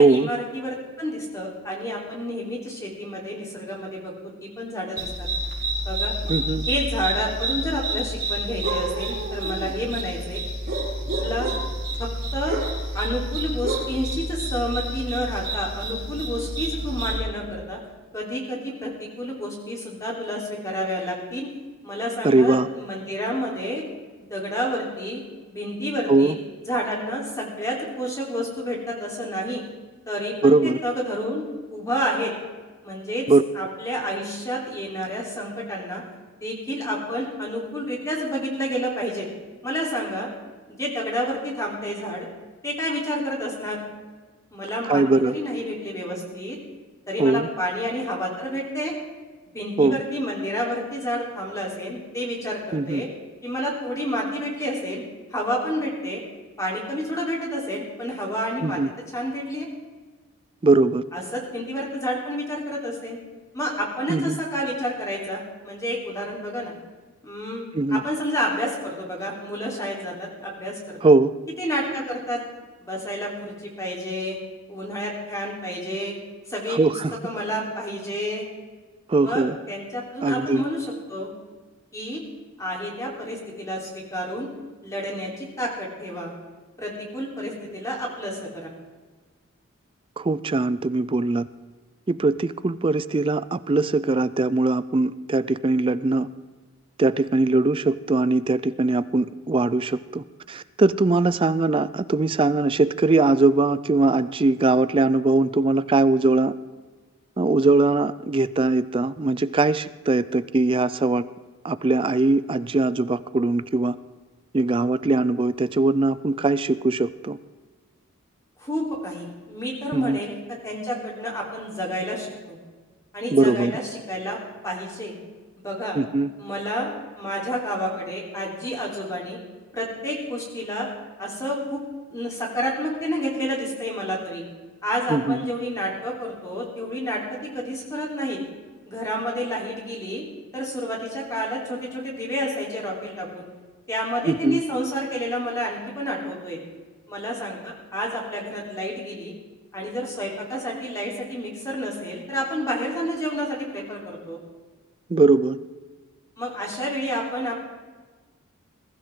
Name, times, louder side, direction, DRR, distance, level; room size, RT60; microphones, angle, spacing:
voice 1, 0.0-4.1 4.6-5.3 5.9-6.1 6.7-10.4 11.1-11.5 12.0-12.6 12.9-17.8 18.1-21.5 21.8-23.8 24.3-25.2 25.5-26.3 26.7-29.6 30.1-31.5 31.7-32.3 32.8-33.2 33.5-36.0 36.4-39.3 39.6-40.3 40.7-42.3 42.6-43.8 44.5-46.6 47.1-48.9 49.5-53.1 53.4-55.0 55.3-56.2 56.6-58.8 59.1-59.7 61.1-63.2 63.5-66.7 67.2-71.0 71.6-72.4 72.8-74.4 74.7-76.2 76.5-78.5 79.2-81.3 81.9-82.2 82.6-84.5 84.8-86.3 86.8-88.7 118.6-120.4 120.6-122.6 123.1-123.8 124.1-124.4 124.6-125.1 125.6-126.0 126.4-126.9 127.2-129.4 129.7-130.9 131.2-131.8 132.1-134.4 134.8-138.4 138.9-140.2 140.5-143.5 143.9-146.6 147.1-149.3 149.7-154.4 156.4-157.6, equal, 15° left, -2 dB, 3.6 m, -29 dB
sound 1, 5.0-17.2, right 1 dB, 45° right, 4.9 m, -29 dB
voice 2, 6.3-6.7 22.2-22.7 26.1-26.3 30.4-30.8 33.3-33.4 44.9-45.3 47.2-47.5 49.8-50.0 52.7-53.0 58.6-58.9 60.6-61.0 64.1-64.4 67.7-68.0 71.0-71.3 76.7-77.1 79.1-79.6 80.2-80.6 90.2-91.5 92.1-96.3 97.0-106.5 107.4-111.2 111.6-114.0 114.5-117.4 119.9-120.2 123.3-123.7 126.0-126.3 135.1-135.4 144.3-144.6 155.1-155.6, right 3 dB, 25° right, 15 dB, 0.4 m, -21 dB
22.0 x 13.5 x 3.7 m, 1.4 s
head